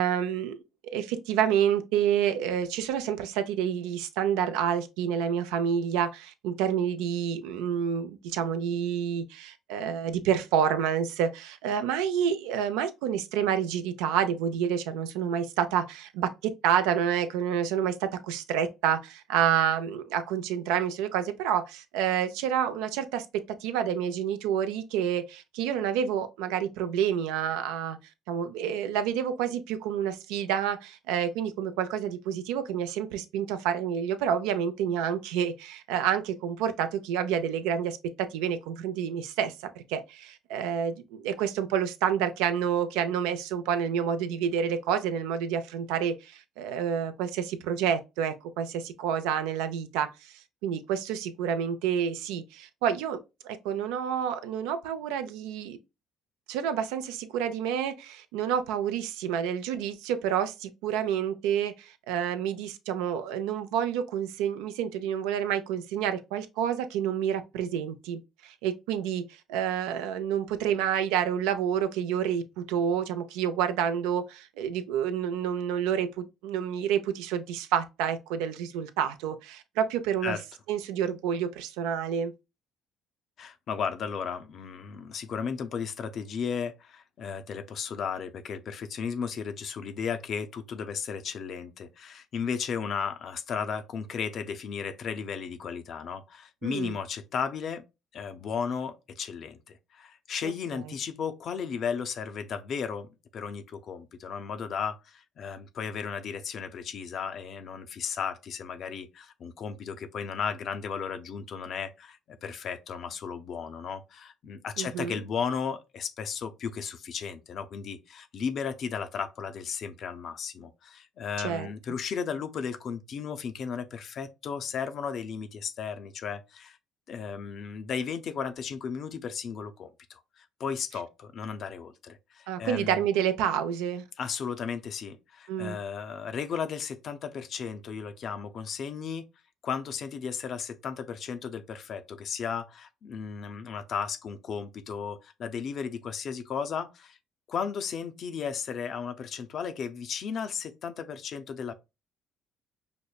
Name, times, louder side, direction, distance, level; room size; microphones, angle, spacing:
voice 1, 0.0-28.0 28.3-53.2 53.4-55.8 56.5-80.4 80.7-82.3 96.6-96.9 100.4-100.5 114.8-115.2 121.4-121.7 132.5-134.0 135.5-135.8, right 8 dB, 85° right, 0.4 m, -29 dB
voice 2, 83.4-97.8 98.1-99.6 99.9-126.8 127.1-133.0 134.2-139.3 139.6-147.2 147.5-151.7, left 6 dB, 55° left, 0.4 m, -35 dB
5.2 x 2.0 x 2.2 m
supercardioid pair, 80°, 0 cm